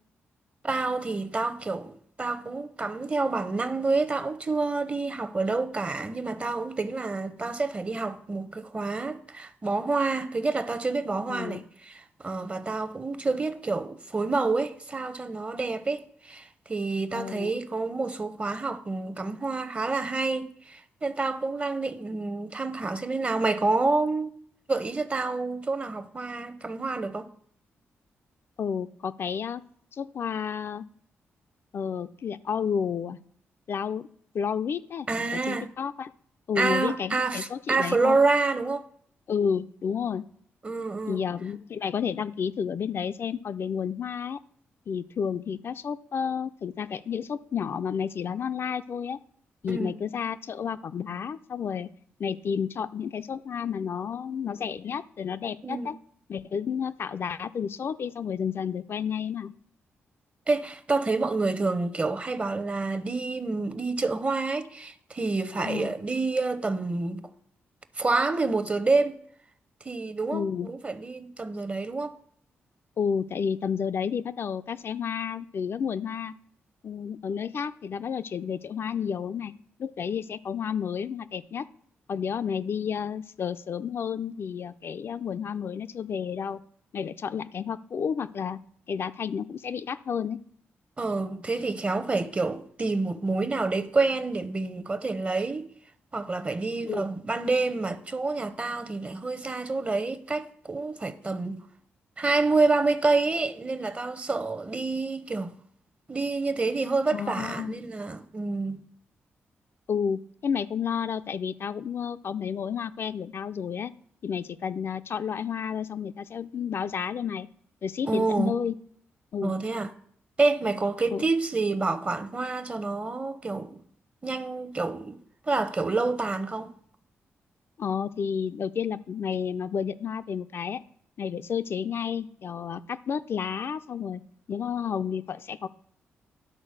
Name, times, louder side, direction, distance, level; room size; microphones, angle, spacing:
voice 1, 0.6-24.3 24.7-27.3 35.1-35.7 36.6-38.8 40.6-41.2 49.7-50.0 55.6-55.9 60.5-67.3 68.0-69.2 69.8-72.2 91.0-95.7 96.1-101.6 102.2-105.5 106.1-108.9 118.1-118.5 119.4-119.9 120.4-123.8 124.2-125.2 125.5-126.7, right 3 dB, 30° right, 0.7 m, -28 dB
voice 2, 11.3-11.6 17.1-17.5 28.6-29.6 29.9-30.8 31.7-33.2 33.7-34.0 34.3-36.1 36.5-38.2 39.3-40.2 41.1-44.4 44.9-49.2 49.6-51.9 52.2-56.0 56.3-59.5 65.6-65.9 70.3-70.7 73.0-76.3 76.8-79.5 79.8-81.7 82.1-86.6 86.9-88.6 88.9-90.4 96.8-97.1 107.1-107.7 109.9-113.9 114.2-117.5 117.8-118.7 119.3-119.6 121.1-121.3 127.8-130.8 131.2-134.2 134.5-135.7, left 7 dB, 55° left, 0.4 m, -31 dB
11.0 x 4.0 x 6.3 m
cardioid pair, 80°, 5 cm